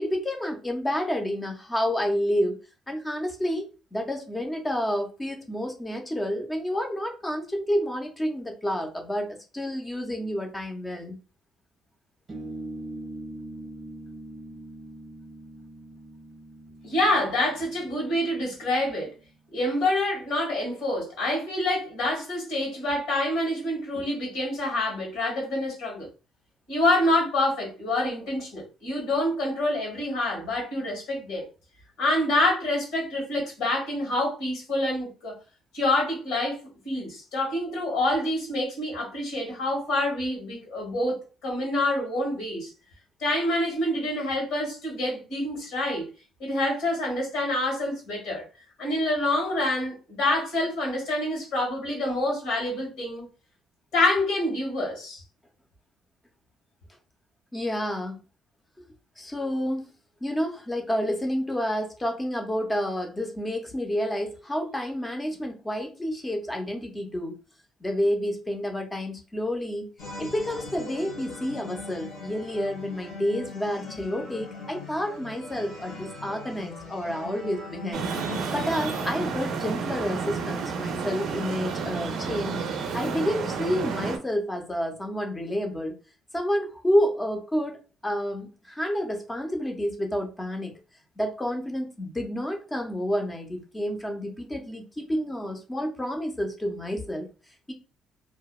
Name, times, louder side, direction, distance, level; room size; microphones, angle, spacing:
voice 1, 0.0-2.6 2.9-11.2 57.5-58.2 59.2-59.9 60.2-67.3 67.8-69.9 70.2-78.1 78.5-82.6 82.9-85.9 86.3-90.8 91.2-97.3 97.7-97.8, equal, 10° left, 0.4 m, -29 dB
sound 1, 12.3-19.2, right 1 dB, 20° right, 0.8 m, -42 dB
voice 2, 16.8-19.1 19.5-26.1 26.7-31.5 32.0-35.4 35.7-36.6 36.8-42.7 43.2-46.1 46.4-48.5 48.8-53.2 53.9-55.2, left 1 dB, 80° left, 1.5 m, -27 dB
sound 2, 70.0-79.3, left 3 dB, 65° left, 1.0 m, -40 dB
Traffic noise roadway noise, 77.9-84.2, right 5 dB, 55° right, 0.4 m, -31 dB
2.7 x 2.1 x 2.3 m
cardioid pair, 170°, 0 cm